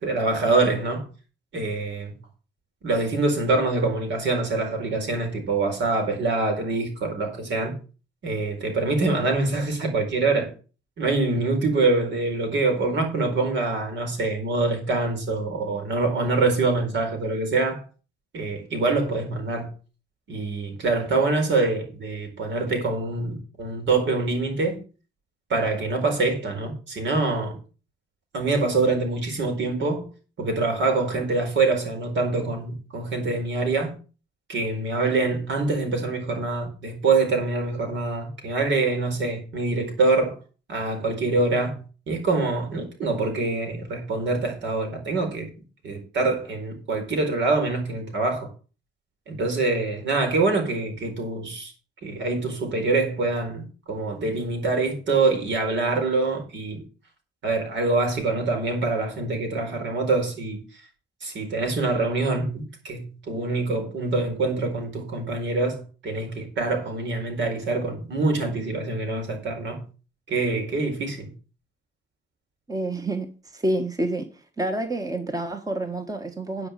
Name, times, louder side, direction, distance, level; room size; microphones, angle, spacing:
voice 1, 0.0-1.1 1.5-2.2 2.8-7.8 8.2-10.5 11.0-17.8 18.3-19.7 20.3-24.8 25.5-27.6 28.3-30.1 30.4-34.0 34.5-40.4 40.7-45.5 45.8-48.5 49.3-51.7 52.0-56.8 57.4-60.8 61.2-69.8 70.3-71.3, right 3 dB, 70° right, 4.4 m, -25 dB
voice 2, 72.7-74.3 74.6-76.7, right 1 dB, 15° right, 1.4 m, -28 dB
10.5 x 5.3 x 7.5 m
cardioid pair, 90°, 20 cm